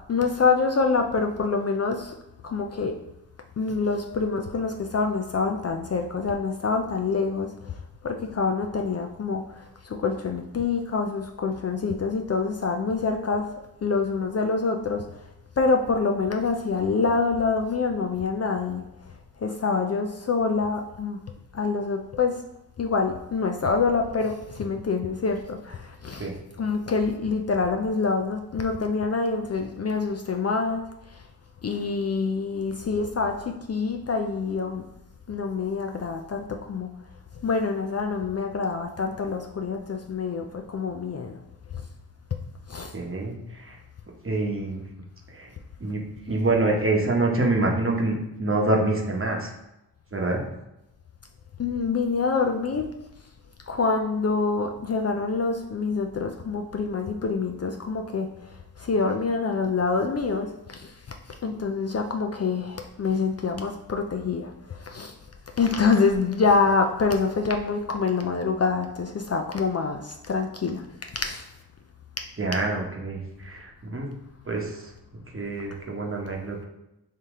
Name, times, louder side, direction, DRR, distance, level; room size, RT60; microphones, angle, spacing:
voice 1, 0.1-2.2 2.4-2.9 3.6-7.7 8.0-13.5 13.8-15.0 15.6-18.8 19.4-21.2 21.5-22.4 22.8-26.3 26.6-30.8 31.1-31.2 31.6-34.8 35.3-36.9 37.4-41.4 41.7-41.8 42.7-42.9 51.6-52.9 53.7-60.9 61.4-65.1 65.6-70.8 71.1-71.5, left 4 dB, 40° left, 3 dB, 0.5 m, -26 dB
voice 2, 42.9-43.8 44.2-44.8 45.3-45.5 45.8-49.5 50.1-50.4 72.4-74.1 74.4-76.6, right 2 dB, 30° right, 0 dB, 1.0 m, -26 dB
5.0 x 2.8 x 3.6 m, 0.89 s
cardioid pair, 55°, 41 cm